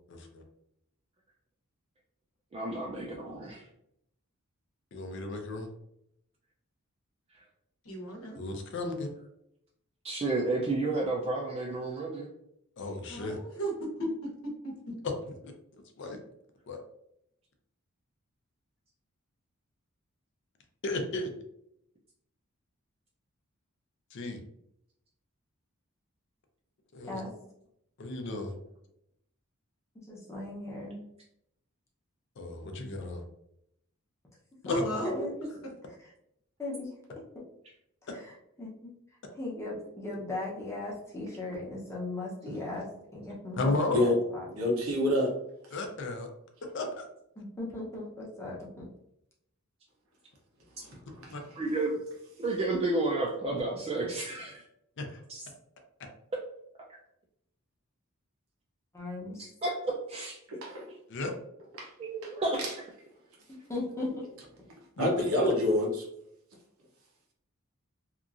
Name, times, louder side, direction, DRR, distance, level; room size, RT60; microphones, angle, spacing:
voice 1, 0.1-0.4 4.9-5.7 8.4-9.1 12.8-13.4 15.0-15.5 16.0-16.2 16.7-16.8 20.8-21.3 24.1-24.4 26.9-27.2 28.0-28.6 32.4-33.2 34.6-34.8 43.6-44.0 45.7-46.3 46.7-47.1 51.3-51.4 55.0-55.2 61.1-61.3 65.0-65.2, left 2 dB, 60° left, 4 dB, 0.5 m, -34 dB
voice 2, 2.5-3.7 7.3-7.4 10.0-12.3 51.6-52.0 52.4-54.6 55.3-55.5 59.4-60.4 62.0-62.7, right 2 dB, 25° right, -3 dB, 0.3 m, -31 dB
voice 3, 7.8-8.4 13.1-13.7 14.0-14.3 14.6-14.9 34.7-35.2 35.6-35.7, equal, 85° left, 0 dB, 0.9 m, -34 dB
voice 4, 30.1-31.0 34.6-34.8 35.0-35.3 36.6-36.9 38.1-38.3 38.6-38.9 39.4-44.7 47.4-48.9 58.9-59.5 63.7-64.2, left 2 dB, 15° left, -4 dB, 0.7 m, -38 dB
voice 5, 44.5-45.3 51.1-51.2 60.5-60.9 61.8-61.9 62.2-62.3 62.6-62.7 65.0-66.1, left 1 dB, 80° right, -1 dB, 0.7 m, -27 dB
2.9 x 2.4 x 2.4 m, 0.76 s
head